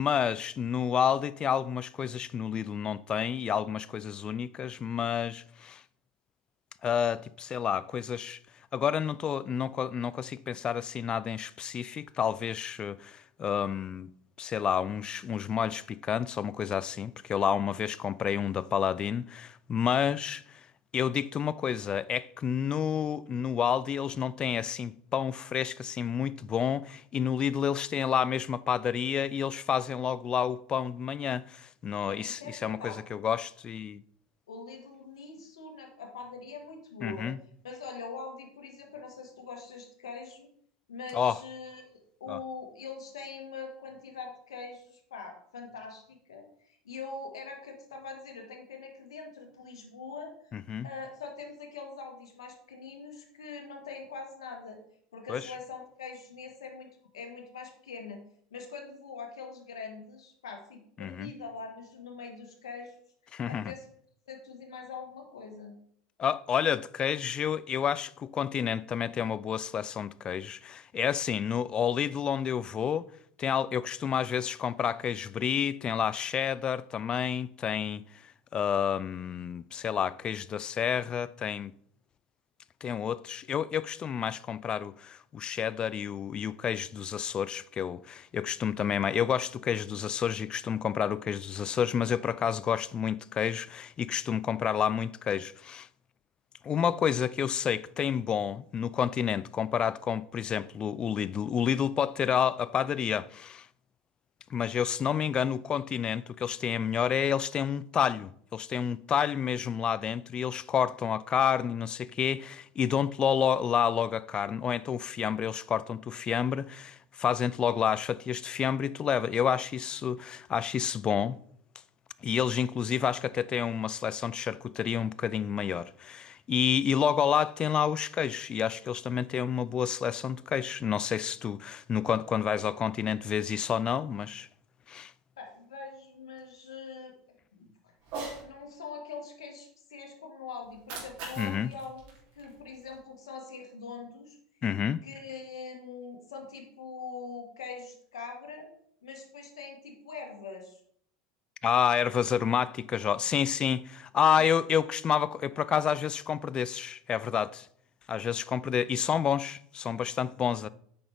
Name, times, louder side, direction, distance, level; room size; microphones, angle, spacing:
voice 1, 0.0-5.8 6.8-8.4 8.7-14.1 14.4-20.6 20.9-34.0 37.0-37.4 41.1-41.4 42.3-42.4 50.5-50.9 55.3-55.5 61.0-61.3 63.3-63.7 66.2-73.1 73.4-78.0 78.5-81.7 82.8-95.9 96.6-103.7 104.5-121.4 122.2-134.5 134.9-135.1 141.4-141.7 144.6-145.0 151.6-157.7 158.1-160.7, left 8 dB, 35° left, 0.4 m, -29 dB
voice 2, 32.1-33.0 34.5-37.3 37.6-40.5 40.9-50.3 50.8-54.8 55.1-56.9 57.1-58.2 58.5-62.9 63.5-63.8 64.3-65.7 135.4-137.1 137.5-137.7 138.4-144.4 145.0-148.7 149.0-150.8 154.3-154.4, left 5 dB, 85° left, 1.6 m, -43 dB
Cat, 138.0-138.4 140.6-143.0, right 3 dB, 60° right, 3.0 m, -42 dB
8.6 x 6.0 x 3.5 m
hypercardioid pair, 80°, 3 cm